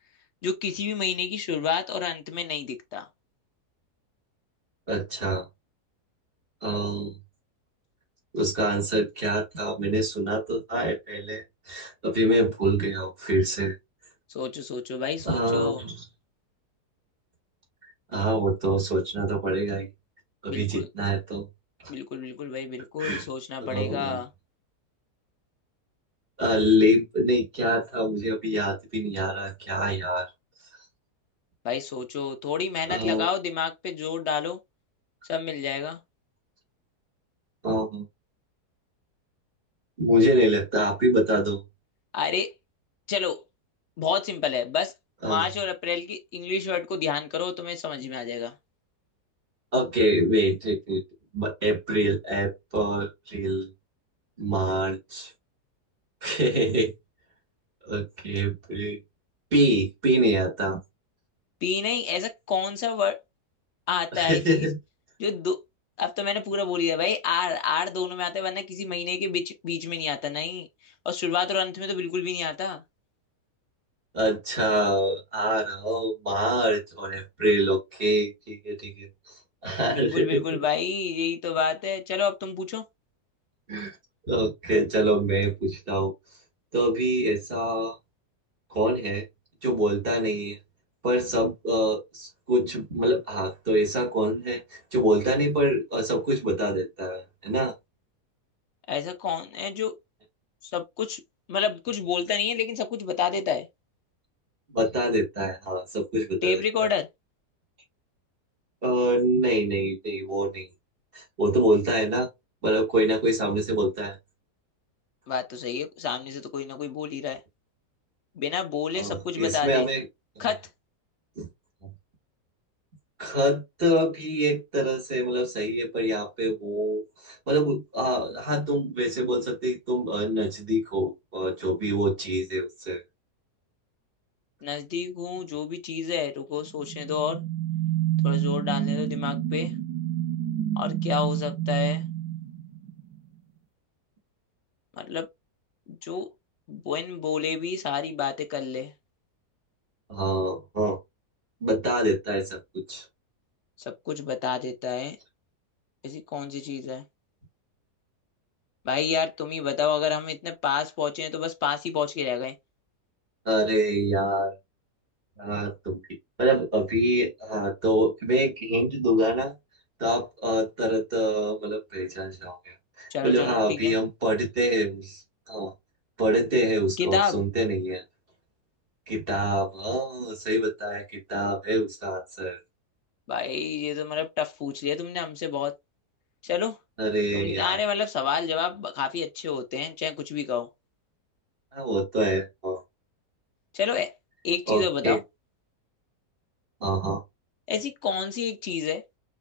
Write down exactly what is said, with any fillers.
जो किसी भी महीने की शुरुआत और अंत में नहीं दिखता। अच्छा। अम, उसका आंसर क्या था? मैंने सुना तो था ये पहले, अभी मैं भूल गया हूँ फिर से। सोचो सोचो भाई सोचो। हाँ। हाँ, वो तो सोचना तो पड़ेगा ही, अभी बिल्कुल जीतना है तो। बिल्कुल बिल्कुल भाई बिल्कुल सोचना पड़ेगा। लिप नहीं, क्या था मुझे अभी याद भी नहीं आ रहा, क्या यार। भाई सोचो, थोड़ी मेहनत अ, लगाओ, दिमाग पे जोर डालो, सब मिल जाएगा। अ, मुझे नहीं लगता, आप ही बता दो। अरे चलो, बहुत सिंपल है, बस अ, मार्च और अप्रैल की इंग्लिश वर्ड को ध्यान करो, तुम्हें समझ में आ जाएगा। ओके, वेट वेट, अप्रैल, अप्रैल, मार्च। ओके, पी, पी नहीं आता। पी नहीं, ऐसा कौन सा वर्ड आता है चीज जो दो। अब तो मैंने पूरा बोल दिया भाई, आर आर दोनों में आता है, वरना किसी महीने के बीच बीच में नहीं आता नहीं। और शुरुआत और अंत में तो बिल्कुल भी नहीं आता। अच्छा, आ रहा हूँ, मार्च और अप्रैल। ओके, ठीक है ठीक है। बिल्कुल बिल्कुल अरे, भाई, यही तो बात है। चलो अब तुम पूछो। ओके चलो मैं पूछता हूँ। तो अभी ऐसा कौन है जो बोलता नहीं है पर सब अ, कुछ, मतलब हाँ, तो ऐसा कौन है जो बोलता नहीं पर अ, सब कुछ बता देता है है ना? ऐसा कौन है जो सब कुछ, मतलब कुछ बोलता नहीं है लेकिन सब कुछ बता देता है? बता देता है, हाँ, सब कुछ बता टेप देता है। रिकॉर्डर। अ, नहीं नहीं नहीं, वो नहीं। वो तो बोलता है ना, मतलब कोई ना कोई सामने से बोलता है। बात तो सही है, सामने से तो कोई ना कोई बोल ही रहा है, बिना बोले सब कुछ अ, बता इसमें दे। हमें खत। खत भी एक तरह से मतलब सही है, पर यहाँ पे वो मतलब आ, हाँ, तुम वैसे बोल सकते हो, तुम अ, नजदीक हो, अ, जो भी वो चीज है उससे। नजदीक हूँ जो भी चीज है, रुको सोचने दो और थोड़ा जोर डालने दो दिमाग पे। और क्या हो सकता है, मतलब जो बिन बोले भी सारी बातें कर ले। हाँ हाँ, बता देता है सब कुछ। सब कुछ बता देता है, ऐसी कौन सी चीज है? भाई यार तुम ही बताओ, अगर हम इतने पास पहुंचे हैं तो बस पास ही पहुंच के रह गए। अरे यार, हाँ तुम भी मतलब अभी, हाँ तो मैं एक हिंट दूंगा ना, तो आप अ, तुरंत अ, मतलब पहचान जाओगे। चलो मतलब चलो हाँ, ठीक अभी है। हम पढ़ते हैं उस- हाँ, पढ़ते हैं उसको, किताब। सुनते नहीं है। किताब, हाँ सही बताया, किताब है उसका आंसर। भाई ये तो मतलब टफ पूछ लिया तुमने हमसे बहुत। चलो, अरे यार, तुम्हारे मतलब सवाल जवाब काफी अच्छे होते हैं, चाहे कुछ भी कहो। हाँ वो तो है। हाँ। चलो ए, एक चीज और ओके। बताओ। हाँ हाँ। ऐसी कौन सी एक चीज है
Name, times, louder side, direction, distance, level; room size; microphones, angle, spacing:
voice 1, 0.4-3.1 14.3-15.8 20.5-20.9 21.9-24.3 31.6-34.6 35.3-36.0 42.1-42.5 43.1-43.4 44.0-44.9 45.2-48.5 61.6-63.2 63.9-64.7 65.2-65.6 66.0-70.7 71.1-72.8 79.9-82.8 98.9-99.9 100.7-101.2 101.5-103.7 106.4-107.1 115.3-117.4 118.4-119.9 120.4-120.7 134.6-137.4 138.2-139.7 140.8-142.0 145.0-145.3 145.9-146.3 146.7-148.9 154.1-155.2 156.0-157.0 158.8-162.5 173.1-174.0 177.0-177.4 183.3-185.7 186.4-186.8 187.3-190.7 193.7-194.1 194.4-195.2 197.7-199.0, left 7 dB, 65° left, 0.7 m, -29 dB
voice 2, 4.9-5.4 6.6-7.2 8.3-13.7 15.3-16.1 18.1-19.9 20.4-21.5 21.8-21.9 23.0-23.3 23.6-24.2 26.4-30.3 32.9-33.3 37.6-38.1 40.0-41.6 45.2-45.5 49.7-51.0 51.3-53.7 54.4-55.3 56.2-56.9 57.8-59.0 59.5-60.8 64.1-64.8 74.1-79.3 79.6-80.6 83.7-84.0 84.3-86.1 86.7-88.0 88.7-89.3 89.6-90.6 91.0-97.7 104.7-106.9 108.8-110.7 111.1-112.3 112.6-114.2 118.9-120.1 120.4-120.5 121.4-121.5 123.2-133.0 150.1-151.0 151.6-152.6 152.9-153.1 163.5-164.5 165.4-166.0 166.4-169.5 170.0-175.2 175.5-175.7 176.2-178.0 179.1-182.6 187.0-187.8 191.7-192.8 194.7-195.2 196.8-197.2, right 1 dB, 35° right, 2.0 m, -25 dB
sound 1, 136.7-143.2, right 13 dB, 85° right, 1.5 m, -28 dB
6.2 x 3.2 x 2.2 m
omnidirectional pair, 1.8 m